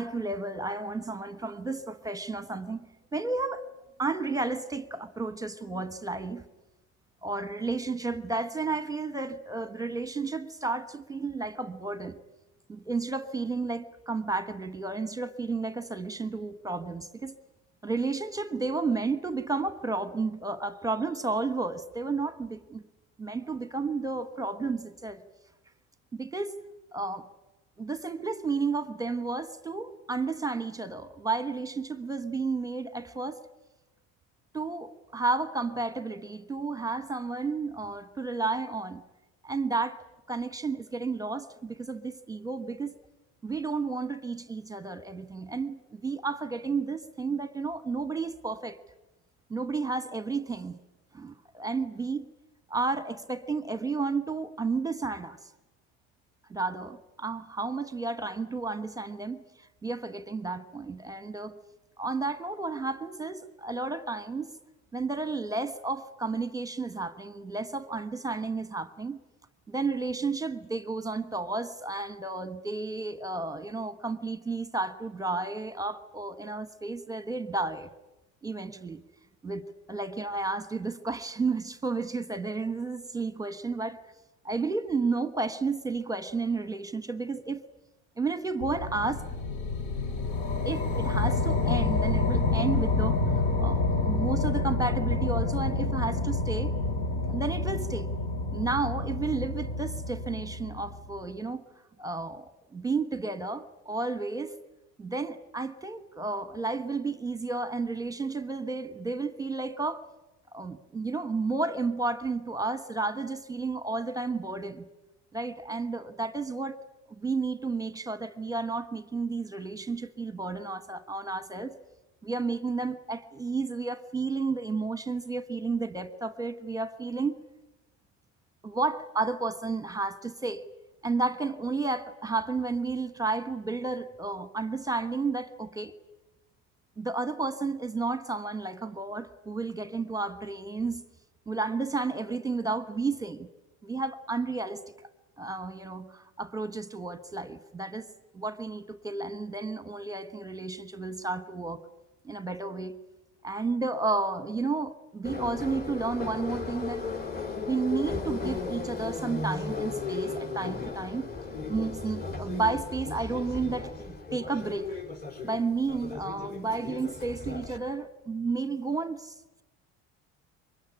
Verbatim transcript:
I Q level, I want someone from this profession or something. When we have unrealistic approaches towards life or relationship, that's when I feel that uh, the relationship starts to feel like a burden instead of feeling like compatibility, or instead of feeling like a solution to problems. Because relationship, they were meant to become a problem uh, a problem solvers. They were not be- meant to become the problems itself. Because uh, the simplest meaning of them was to understand each other. Why relationship was being made at first? To have a compatibility, to have someone uh, to rely on. And that connection is getting lost because of this ego, because we don't want to teach each other everything. And we are forgetting this thing that, you know, nobody is perfect, nobody has everything. And we are expecting everyone to understand us. Rather, uh, how much we are trying to understand them, we are forgetting that point. And uh, on that note, what happens is, a lot of times when there are less of communication is happening, less of understanding is happening, then relationship, they goes on toss, and uh, they uh, you know completely start to dry up uh, in a space where they die eventually. With, like, you know, I asked you this question, which for which you said that this is a silly question, but I believe no question is silly question in a relationship. Because if, even if you go and ask, if it has to end, then it will end with the uh, most of the compatibility also. And if it has to stay, then it will stay. Now if we live with this definition of uh, you know uh, being together always, then I think uh, life will be easier, and relationship will, they they will feel like a um, you know more important to us, rather just feeling all the time burden, right? And that is what we need to make sure, that we are not making these relationship feel burden on, our- on ourselves. We are making them at ease. We are feeling the emotions, we are feeling the depth of it, we are feeling what other person has to say. And that can only hap- happen when we'll try to build a uh, understanding that, okay, the other person is not someone like a god who will get into our brains, will understand everything without we saying. We have unrealistic uh, you know approaches towards life. That is what we need to kill, and then only I think relationship will start to work in a better way. And uh, you know we also need to learn one more thing, that we need to give each other some time and space at time to time. Means, mm, by space, I don't mean that take a break. By mean, uh, by giving space to each other, maybe go on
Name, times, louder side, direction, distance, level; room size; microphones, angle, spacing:
voice 1, 0.0-2.8 3.1-3.6 4.0-6.4 7.2-12.2 12.7-17.3 17.8-22.8 23.2-25.2 26.2-26.6 26.9-27.3 27.8-33.4 34.5-39.0 39.4-40.0 40.3-42.9 43.4-48.8 49.5-50.8 51.1-52.2 52.7-55.4 56.5-61.6 62.0-64.5 64.9-69.2 69.7-77.9 78.4-79.0 79.4-79.6 79.9-84.0 84.4-87.6 88.2-89.2 90.6-93.2 93.6-96.7 97.3-98.1 98.5-101.6 102.0-104.5 105.0-110.0 110.5-114.8 115.3-116.8 117.2-121.7 122.2-127.4 128.6-130.6 131.0-135.9 137.0-141.0 141.5-143.5 143.8-144.8 145.4-148.1 148.3-151.8 152.2-153.0 153.4-157.0 157.6-161.3 161.7-165.0 165.4-169.3, right 3 dB, 10° right, 1.2 m, -32 dB
sound 1, 88.6-101.1, left 3 dB, 70° left, 3.4 m, -28 dB
Subway metro underground, 155.2-167.8, left 4 dB, 30° left, 5.4 m, -36 dB
24.0 x 21.0 x 9.9 m
supercardioid pair, 115°, 31 cm